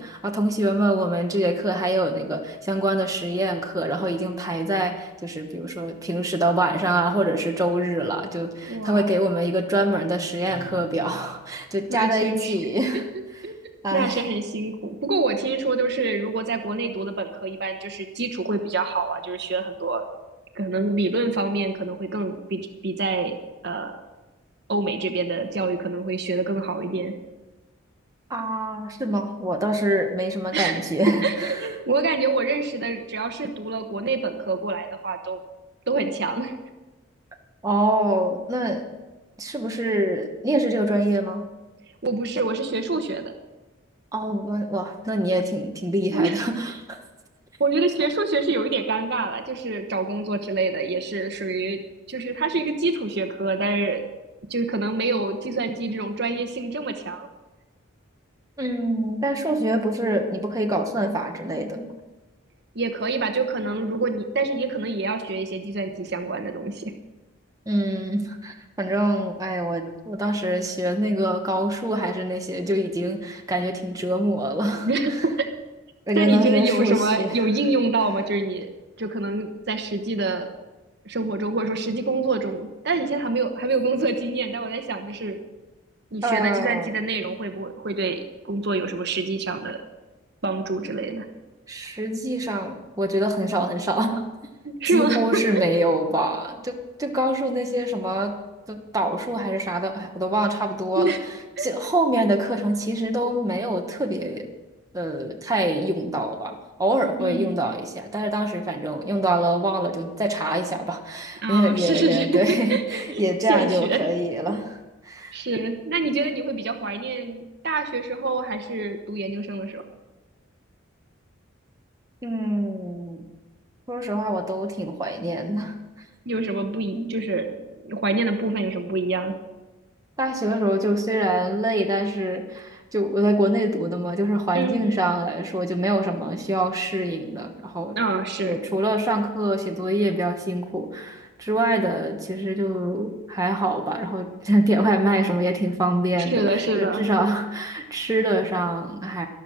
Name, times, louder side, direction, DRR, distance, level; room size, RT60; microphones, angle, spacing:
voice 1, 0.0-13.1 13.8-14.2 28.3-31.6 37.6-38.8 39.4-41.4 44.1-47.0 48.0-48.1 58.6-61.9 67.7-74.9 76.1-77.3 86.2-86.9 91.7-94.2 94.9-98.3 98.7-104.5 104.9-114.8 115.0-115.4 122.2-123.2 123.9-125.7 126.9-127.1 130.2-138.0 138.4-149.3, right 1 dB, 15° right, 2 dB, 1.1 m, -25 dB
voice 2, 8.6-9.1 11.9-12.6 12.9-13.6 13.9-20.1 20.5-23.3 23.6-23.9 24.7-27.1 30.5-35.4 35.9-36.5 42.0-43.3 46.1-46.3 47.6-51.8 52.1-54.0 54.5-57.3 62.7-66.9 74.7-75.5 76.1-78.7 79.0-80.5 81.0-85.4 86.1-88.2 88.4-89.8 90.4-91.3 94.6-95.8 101.0-101.2 101.6-101.7 107.2-107.6 111.4-113.2 113.5-114.0 115.3-119.8 126.3-127.6 127.8-129.3 134.5-134.8 138.0-138.6 146.1-147.0, right 3 dB, 55° right, 7 dB, 1.0 m, -26 dB
Guitar, 10.4-11.7, left 1 dB, 85° left, 5.3 m, -43 dB
12.5 x 11.5 x 6.4 m, 1.1 s
head